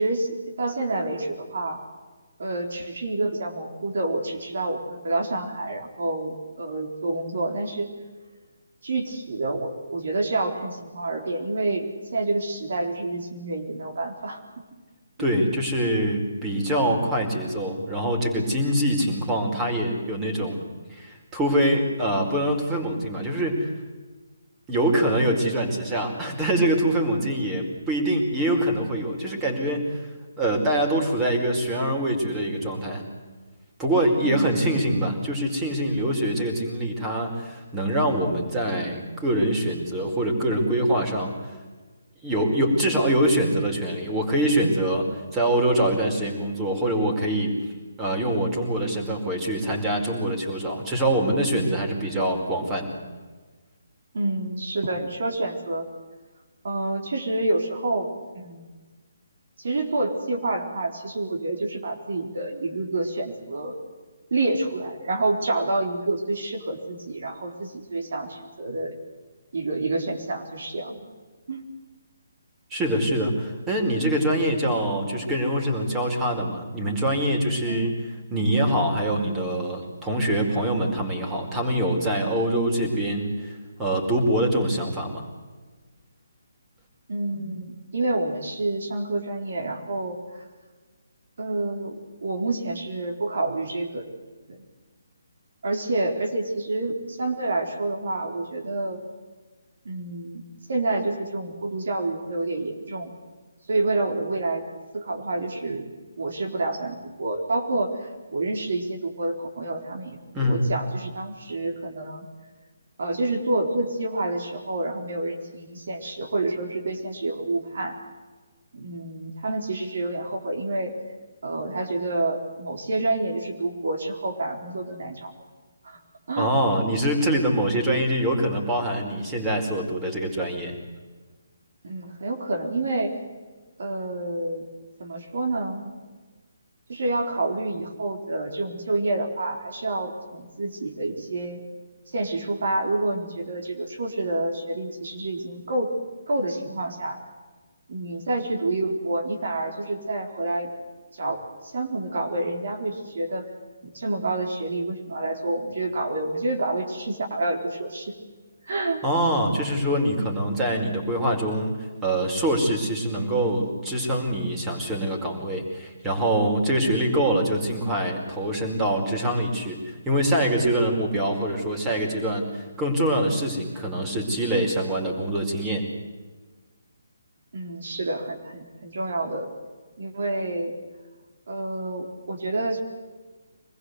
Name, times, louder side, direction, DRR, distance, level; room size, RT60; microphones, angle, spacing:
voice 1, 0.0-1.8 2.4-7.9 8.8-14.4 15.2-15.3 34.2-34.8 54.1-55.9 56.6-58.1 58.4-58.7 59.6-63.7 64.3-69.0 69.5-71.0 71.5-71.6 77.7-77.9 87.1-90.2 91.4-94.1 94.5-94.6 95.6-99.0 99.8-100.4 100.7-103.1 103.7-104.6 104.9-105.9 106.2-112.3 113.0-118.0 118.7-120.9 121.4-125.3 125.8-126.0 126.3-126.5 127.9-128.0 131.8-133.1 133.8-134.7 135.0-135.8 136.9-141.6 142.1-145.9 146.3-147.2 147.9-150.7 151.1-151.4 151.7-153.5 153.8-158.1 158.6-159.0 166.8-166.9 177.5-179.5 180.0-180.7 181.5-182.8, right 2 dB, 55° right, 2 dB, 4.1 m, -28 dB
voice 2, 15.2-20.6 20.9-23.7 24.7-30.0 30.4-33.1 33.8-41.6 42.2-47.6 48.0-53.0 72.7-78.0 78.3-85.2 110.3-110.7 126.4-130.8 159.0-175.9, right 1 dB, 15° right, 1 dB, 4.9 m, -24 dB
25.0 x 21.0 x 8.2 m, 1.3 s
figure-of-eight pair, 140°, 0 cm